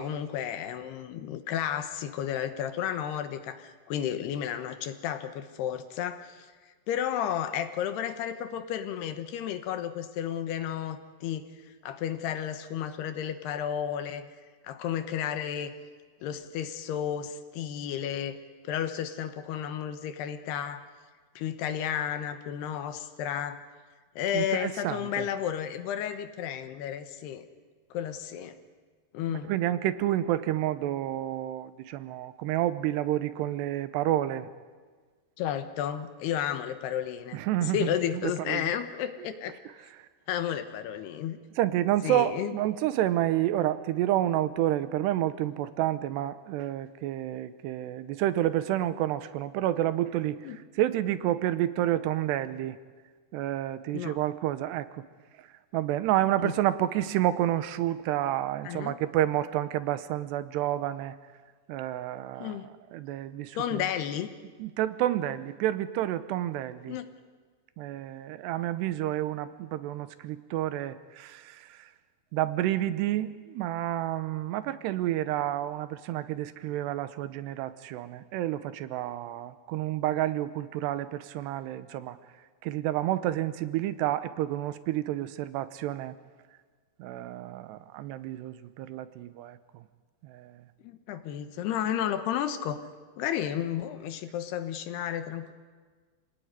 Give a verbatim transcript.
Comunque è un, un classico della letteratura nordica, quindi lì me l'hanno accettato per forza. Però ecco, lo vorrei fare proprio per me, perché io mi ricordo queste lunghe notti a pensare alla sfumatura delle parole, a come creare lo stesso stile, però allo stesso tempo con una musicalità più italiana, più nostra. Eh, È stato un bel Interessante. lavoro e vorrei riprendere, sì, quello sì. E Mm. quindi anche tu in qualche modo, diciamo, come hobby lavori con le parole. Certo, io amo le paroline, sì, lo dico Le paroline. sempre. Amo le paroline. Senti, non so, Sì. non so se hai mai... Ora ti dirò un autore che per me è molto importante, ma eh, che, che di solito le persone non conoscono, però te la butto lì. Se io ti dico Pier Vittorio Tondelli, eh, ti dice No. qualcosa? Ecco, vabbè, no, è una persona pochissimo conosciuta, insomma, Eh? che poi è morto anche abbastanza giovane, Mm. eh, ed è vissuto... Tondelli? T- Tondelli, Pier Vittorio Tondelli. No. Eh, a mio avviso è una- proprio uno scrittore da brividi, ma, ma perché lui era una persona che descriveva la sua generazione e lo faceva con un bagaglio culturale personale, insomma, che gli dava molta sensibilità e poi con uno spirito di osservazione, eh, a mio avviso, superlativo, ecco. Eh, Ho capito, no, io non lo conosco, magari mm, boh, mi ci posso avvicinare tranquillamente.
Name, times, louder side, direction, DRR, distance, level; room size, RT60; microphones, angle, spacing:
voice 1, 0.0-6.5 6.9-11.5 11.8-14.3 14.6-15.7 16.2-18.4 18.6-20.9 21.4-23.6 24.2-27.4 27.9-28.6 29.1-29.5 35.4-39.5 40.3-41.4 42.0-42.6 50.4-50.6 53.9-54.2 56.4-56.5 58.6-58.9 62.4-62.7 63.5-64.3 66.9-67.1 90.8-92.9 93.2-95.5, left 9 dB, 75° left, 9 dB, 3.1 m, -32 dB
voice 2, 24.3-25.3 29.3-34.5 37.3-38.7 39.2-40.0 41.6-52.8 53.3-54.9 55.7-61.2 61.7-63.9 64.6-67.0 67.8-71.9 72.3-82.2 82.6-86.1 87.0-89.8 90.2-90.6, right 13 dB, 80° right, 13 dB, 3.0 m, -30 dB
27.5 x 18.5 x 9.6 m, 1.5 s
omnidirectional pair, 4.9 m